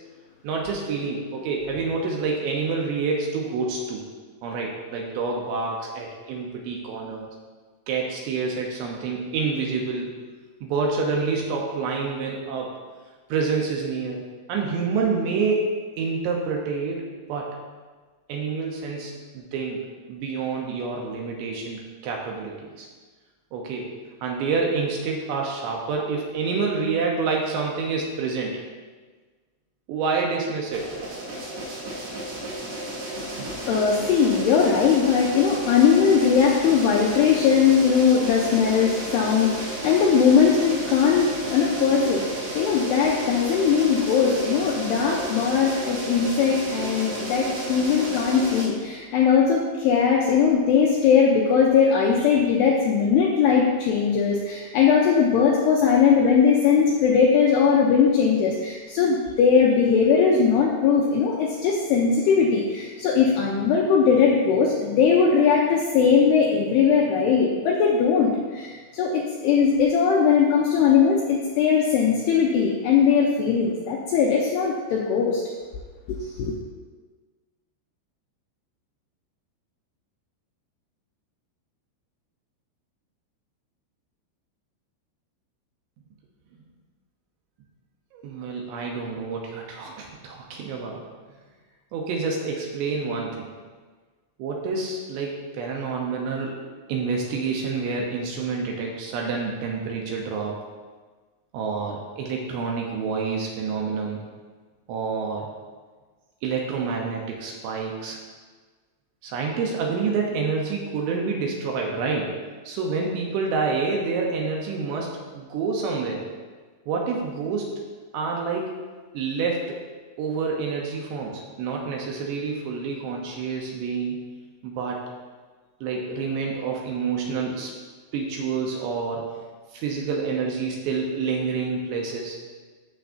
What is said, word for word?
not just feeling. Okay, have you noticed like animal reacts to goats too? All right, like dog barks at empty corners, cat stares at something invisible, birds suddenly stop flying when a presence is near. And human may interpret it, but animal sense think beyond your limitation capabilities. Okay, and their instinct are sharper. If animal react like something is present, why dismiss it? Uh, see, you're right, but you know, animals react to vibrations, you know, the smells, sound, and the movements we can't you know, perceive. You know, that doesn't mean ghosts. You know, dark bars as insects and that humans can't see. And also cats, you know, they stare because their eyesight detects minute light changes. And also the birds go silent when they sense predators or wind changes. So their behavior is not proof, you know, it's just sensitivity. So if animal could detect ghosts, they would react the same way everywhere, right? But they don't. So it's, it's it's all when it comes to animals, it's their sensitivity and their feelings. That's it. It's not the ghost. Well, I don't know what you are talk- talking about. Okay, just explain one thing. What is like paranormal investigation where instrument detect sudden temperature drop, or electronic voice phenomenon, or electromagnetic spikes? Scientists agree that energy couldn't be destroyed, right? So when people die, their energy must go somewhere. What if ghosts are like left over energy forms, not necessarily fully conscious being, but like remnant of emotional, spirituals, or physical energy still lingering places?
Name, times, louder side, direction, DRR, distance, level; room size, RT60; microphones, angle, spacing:
voice 1, 0.4-4.0 4.4-7.3 7.9-10.1 10.6-12.7 13.3-17.6 18.3-19.8 20.1-22.9 23.5-23.9 24.2-28.6 29.9-30.9 33.4-33.5 88.1-91.0 91.9-93.5 94.4-96.6 96.9-100.6 101.5-104.2 104.9-105.5 106.4-108.2 109.2-112.3 112.6-116.2 116.9-117.7 118.1-118.8 119.1-119.8 120.2-124.3 124.6-125.0 125.8-127.7 128.1-129.2 129.7-132.4, right 4 dB, 75° right, -1 dB, 2.8 m, -28 dB
sound 1, 30.7-48.7, right 2 dB, 60° right, 3.4 m, -33 dB
voice 2, 33.2-75.4 76.1-76.6, left 6 dB, 90° left, -2 dB, 2.4 m, -20 dB
13.5 x 6.9 x 2.7 m, 1.4 s
omnidirectional pair, 5.7 m